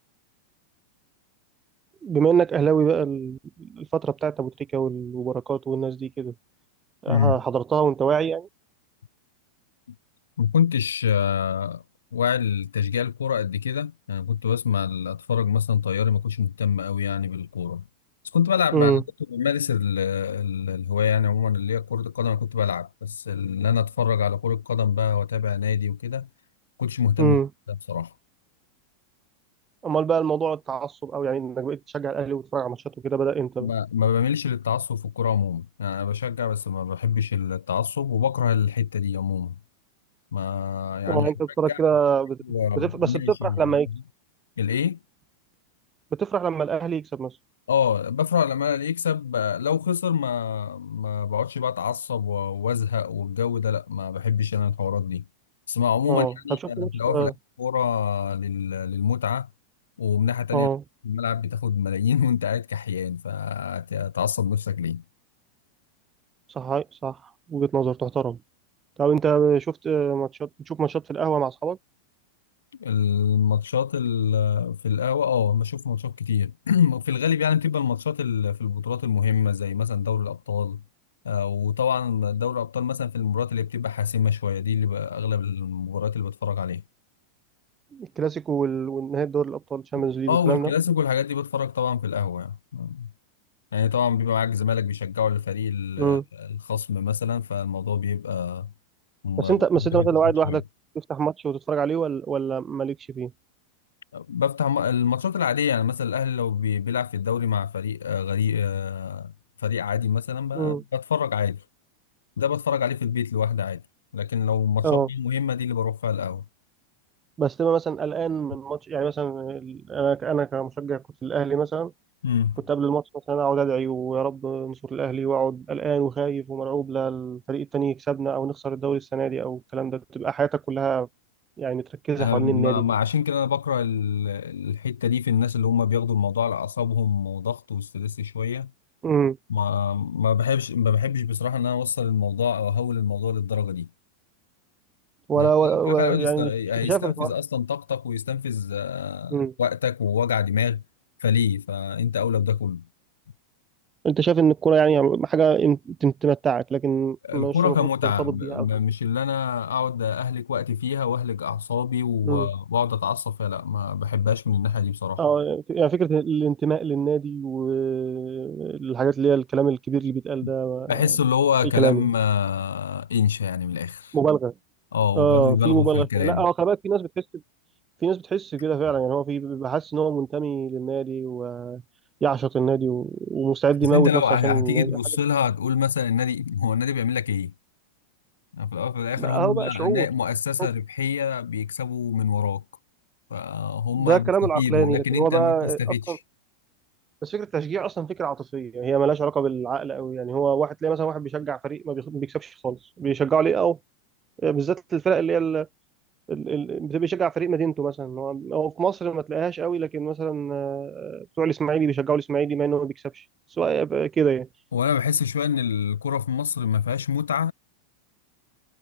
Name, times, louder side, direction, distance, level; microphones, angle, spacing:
voice 1, 2.0-6.3 7.0-8.5 18.7-19.0 27.2-27.5 29.8-32.8 33.0-33.7 41.1-42.4 42.8-43.9 46.1-47.3 56.1-56.3 56.8-57.3 60.5-60.8 66.5-67.2 67.5-68.4 69.0-71.8 87.9-90.7 96.0-96.2 99.4-100.6 101.1-103.3 110.5-110.8 114.8-115.1 117.4-121.9 122.7-131.1 131.6-132.9 139.0-139.4 145.3-146.5 146.8-147.3 149.3-149.5 154.0-157.7 158.2-158.7 162.2-162.5 165.2-171.0 171.8-172.1 174.1-174.5 175.1-177.2 178.0-181.8 182.2-184.9 189.2-190.1 193.9-195.8 196.1-196.2 197.2-203.8 204.4-205.7 206.3-213.2 213.6-214.5, right 7 dB, 20° right, 1.6 m, -24 dB
voice 2, 7.1-7.4 10.4-11.8 12.1-17.8 18.3-19.0 19.3-26.3 26.8-27.4 27.7-28.1 33.6-39.6 40.3-41.3 41.7-41.8 42.5-43.8 44.6-45.0 47.7-55.2 55.7-57.3 57.6-59.5 60.0-60.7 61.0-65.0 72.8-80.8 81.2-86.8 89.9-93.1 93.7-98.7 99.2-100.6 104.1-109.3 109.6-111.6 112.4-113.8 114.1-116.4 122.2-122.6 132.2-138.7 139.5-143.9 145.4-150.8 151.2-152.8 157.3-165.2 170.4-170.5 170.9-174.2 174.9-176.4 183.9-187.5 188.5-192.6 193.3-194.3 194.5-196.2 214.7-217.5, left 8 dB, 65° left, 0.6 m, -25 dB
figure-of-eight pair, 90°, 0 cm